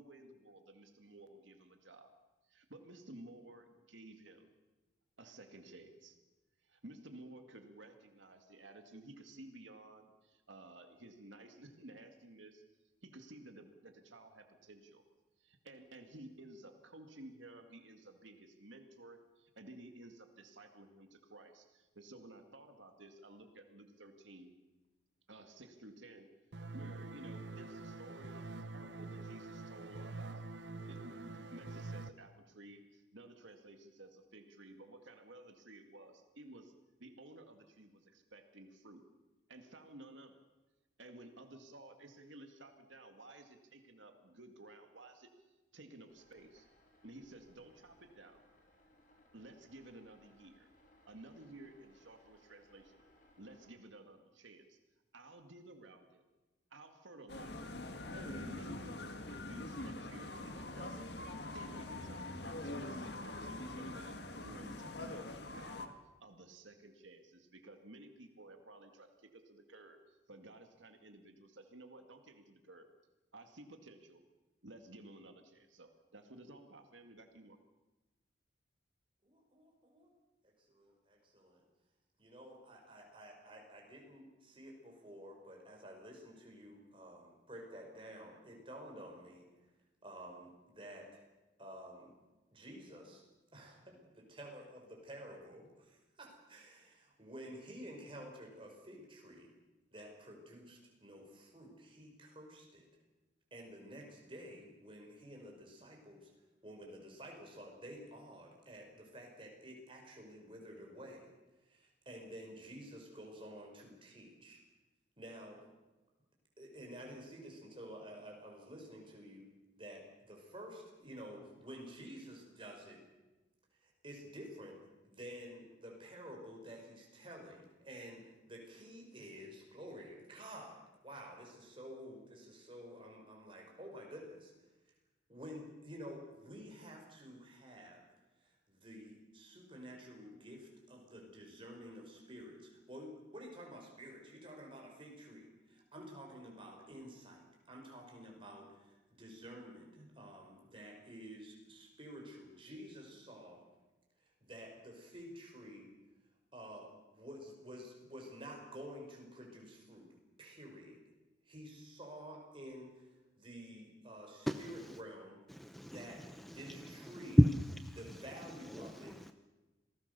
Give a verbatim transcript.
way in the world that Mister Moore will give him a job. But Mister Moore gave him a second chance. Mister Moore could recognize the attitude. He could see beyond uh, his nice nastiness. He could see that the, that the child had potential. And, and he ends up coaching him. He ends up being his mentor. And then he ends up discipling him to Christ. And so when I thought about this, I looked at Luke thirteen, uh, six through ten, where, you know, this is a story of the parable that Jesus told about. It, message says an apple tree. Another translation says a fig tree. But what kind of, what other tree it was? It was the owner of the tree was expecting fruit and found none of it. And when others saw it, they said, hey, let's chop it down. Why is it taking up good ground? Why is it taking up space? And he says, don't chop it down. Let's give it another year. Another year in the short voice translation. Let's give it another chance. I'll dig around it. I'll fertilize it. Of the second chances, because many people have probably tried to kick us to the curb, but God is the kind of individual who says, you know what, don't kick me to the curb. I see potential. Let's give him another chance. So that's what it's all about, family. Back to you, Mark. Excellent, excellent. You know, I, I, I, I didn't see it before, but as I listened to you um, break that down, it dawned on me um, that um, Jesus, the teller of the parable, when he encountered a fig tree that produced no fruit, he cursed it. And the next day, when he and the disciples, when, when the disciples saw it, they awed at the fact that it actually withered away. And then Jesus goes on to teach. Now, and I didn't see this until I, I, I was listening to you, that the first, you know, when Jesus does it, it's different than the parable that he's telling. And the key is, glory to God. Wow, this is so, this is so, I'm, I'm like, oh my goodness. When, you know, we have to have the supernatural gift of the discerning of spirits. Well, what are you talking about spirits? You're talking about a fig tree. I'm talking about insight. I'm talking about discernment um, that is spiritual. Jesus saw that the fig tree uh, was, was, was not going to produce fruit, period. He saw in the uh, spirit realm that this tree, the value of it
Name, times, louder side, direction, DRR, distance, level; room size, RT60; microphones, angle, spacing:
voice 1, 0.0-2.1 2.5-4.5 5.2-6.2 6.6-12.6 13.0-15.0 15.4-24.6 25.3-26.3 26.7-36.7 37.0-39.0 39.5-40.4 41.0-45.3 45.7-46.7 47.0-48.5 49.3-50.7 51.1-53.0 53.4-54.8 55.1-56.2 56.7-57.8 58.1-61.1 61.5-64.2 64.4-65.9 66.2-72.9 73.3-74.2 74.6-77.6, right 2 dB, 90° right, 6 dB, 2.2 m, -55 dB
sound 1, 26.5-32.1, right 2 dB, 70° right, 1.1 m, -46 dB
sound 2, 46.1-53.7, left 1 dB, 45° left, 4.0 m, -67 dB
sound 3, 57.3-65.9, left 2 dB, 60° left, 1.9 m, -44 dB
voice 2, 79.2-80.1 80.4-81.6 82.2-89.5 90.0-91.2 91.6-92.1 92.5-93.2 93.5-99.5 99.9-102.9 103.5-106.3 106.6-111.3 111.6-114.6 115.2-115.6 116.6-119.5 119.8-123.0 123.8-124.8 125.0-134.5 135.3-138.0 138.4-153.6 154.2-155.9 156.5-160.1 160.4-161.0 161.4-163.1 163.4-165.4 165.8-167.4 167.9-169.1, equal, 25° right, 1 dB, 5.6 m, -51 dB
voice 3, 164.5-165.0 165.5-169.3, equal, ahead, 8 dB, 0.7 m, -34 dB
27.5 x 19.0 x 6.9 m, 1.1 s
head